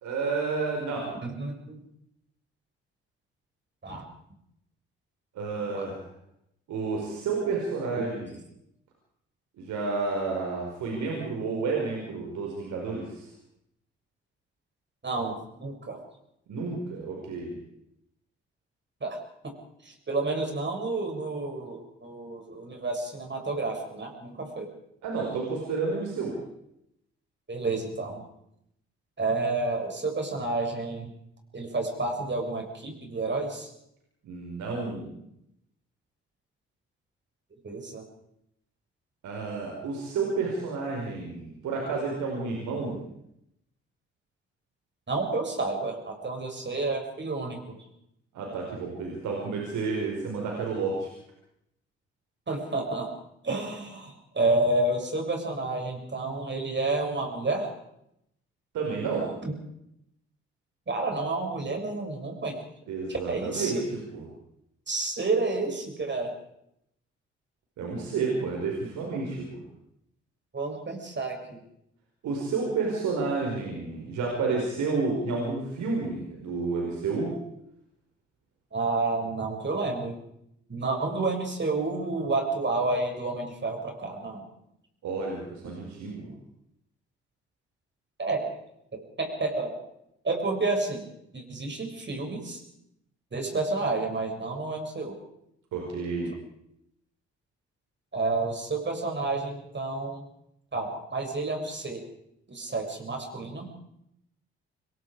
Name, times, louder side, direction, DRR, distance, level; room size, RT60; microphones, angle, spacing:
voice 1, 0.0-1.1 5.4-6.0 6.7-8.4 9.6-13.3 16.5-17.6 25.0-26.4 34.2-35.2 39.2-43.0 48.3-51.1 58.7-59.4 62.9-64.3 67.8-69.6 72.2-77.3 85.0-86.4 95.7-96.3, right 4 dB, 65° right, -1 dB, 5.3 m, -30 dB
voice 2, 1.2-1.8 3.8-4.1 5.7-5.8 15.0-16.0 19.0-19.2 19.8-24.7 27.5-28.2 29.2-31.1 31.5-33.7 37.6-38.0 45.1-47.8 52.5-53.1 53.4-57.7 60.9-62.6 63.1-63.8 64.9-66.3 70.5-71.6 78.7-80.2 80.7-84.5 88.2-88.5 88.9-89.8 90.2-91.1 91.3-92.6 93.3-95.1 98.1-100.2 100.7-102.0 102.5-103.7, right 3 dB, 35° right, 2 dB, 7.0 m, -30 dB
26.0 x 22.5 x 5.0 m, 0.78 s
hypercardioid pair, 45°, 32 cm